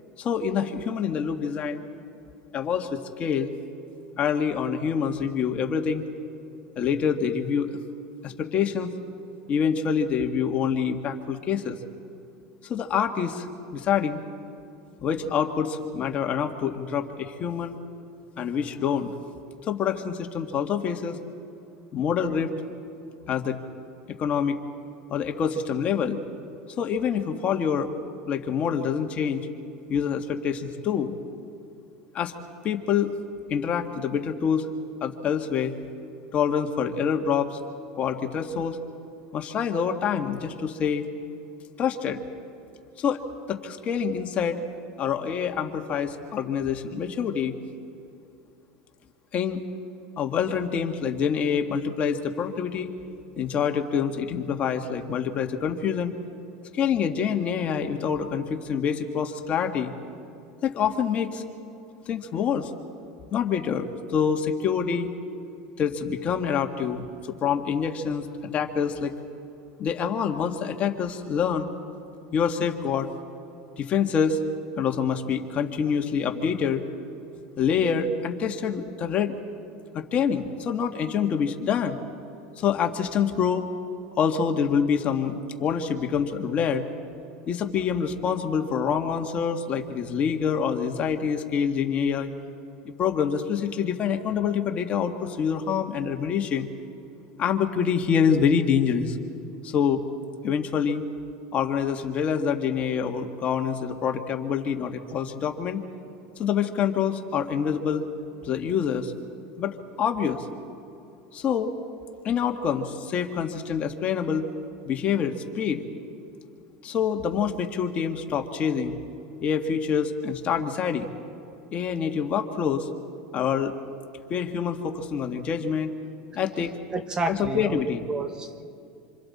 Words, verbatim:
So, in the human in the loop design evolves with scale. Early on, humans review everything. Later, they review expectations. Eventually, they review only impactful cases. So, the art is deciding which outputs matter enough to interrupt a human and which don't. So, production systems also faces model drift as the economic or the ecosystem level. So, even if you follow your like a model doesn't change, user expectations do. As people interact with the better tools as elsewhere, tolerance for error drops, quality thresholds must rise over time just to stay trusted. So the scaling inside our A I amplifies organization maturity. In a well-run teams like Gen A I multiplies the productivity. In chaotic teams, it amplifies like multiplies the confusion. Scaling a Gen A I without a confusing basic process clarity like often makes things worse, not better. So security threats become adaptive. So prompt injections, attackers like they evolve once the attackers learn your safeguard. Defenses and also must be continuously updated, layered, and tested with the red attaining. So not assumed to be done. So as systems grow, also there will be some ownership becomes blared. Is the P M responsible for wrong answers like it is legal or the society scale in A I? The programs explicitly define accountability for data outputs, user harm, and remediation. Ambiguity here is very dangerous. So eventually, organizations realize that Gen A I governance is a product capability, not a policy document. So the best controls are invisible to the users, but obvious. So in outcomes, safe, consistent, explainable behavior at speed. So the most mature teams stop chasing A I features and start deciding A I native workflows are where humans focusing on the judgment, ethics, and so Exactly, you know, creativity. because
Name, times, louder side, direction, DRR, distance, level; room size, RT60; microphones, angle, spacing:
voice 1, 0.2-1.8 2.5-3.5 4.2-6.0 6.8-7.8 8.2-8.9 9.5-11.8 12.6-13.5 13.7-14.2 15.0-17.8 18.4-19.1 19.6-21.2 21.9-22.6 23.3-23.6 24.2-24.6 25.1-26.2 26.8-27.9 28.3-29.5 29.9-31.1 32.1-32.3 32.6-33.1 33.5-34.7 35.0-35.7 36.3-37.6 38.0-38.8 39.3-41.1 41.8-42.2 43.0-43.2 43.5-44.6 45.0-47.5 49.3-49.6 50.2-52.9 53.4-56.1 56.7-59.9 60.6-61.4 62.1-62.7 63.3-65.1 65.8-67.1 67.4-68.3 68.5-69.1 69.8-71.7 72.3-73.1 73.8-74.4 74.8-76.8 77.6-79.3 79.9-82.0 82.6-83.7 84.2-86.8 87.5-92.3 93.0-96.7 97.4-99.2 99.6-100.1 100.4-101.0 101.5-105.8 106.4-108.0 108.4-109.1 109.6-110.5 111.3-111.7 112.2-114.5 114.9-115.8 116.8-119.0 119.4-121.1 121.7-122.9 123.3-123.8 124.3-125.9 126.3-126.7 127.3-128.1, left 7 dB, 40° left, 4 dB, 1.8 m, -26 dB
voice 2, 126.9-127.8 128.1-128.6, right 2 dB, 25° right, 8 dB, 1.4 m, -30 dB
27.0 x 27.0 x 4.3 m, 2.7 s
supercardioid pair, 110°, 4 cm